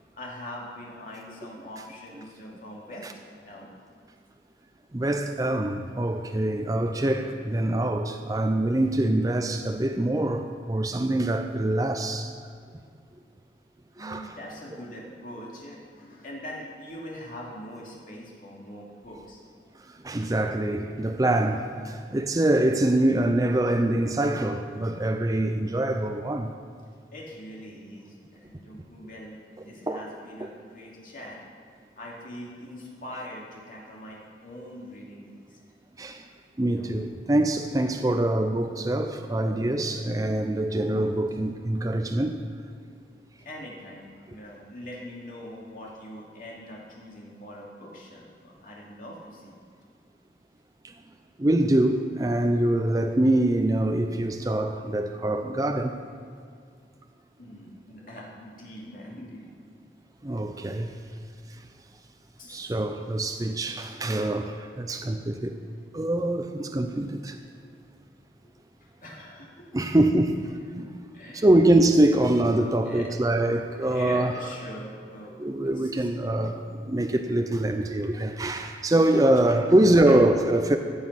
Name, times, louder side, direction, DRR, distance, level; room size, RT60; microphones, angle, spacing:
voice 1, 0.2-3.1 3.4-3.7 6.0-6.2 14.0-19.4 27.1-31.4 32.0-35.6 36.6-36.8 43.4-49.6 57.4-59.5 62.4-62.7 65.4-66.1 69.0-69.7 71.1-71.5 72.8-73.4 73.8-76.1 79.8-80.3, equal, 50° left, -4 dB, 2.6 m, -42 dB
voice 2, 4.9-12.3 14.0-14.3 19.9-26.5 29.9-30.1 36.0-36.3 36.6-42.4 44.3-44.4 50.8-50.9 51.4-55.9 60.2-60.9 61.5-61.6 62.5-65.6 65.9-67.4 69.7-71.0 71.3-74.3 75.4-80.8, right 1 dB, 20° right, 5 dB, 0.5 m, -24 dB
15.0 x 7.2 x 5.8 m, 2.2 s
head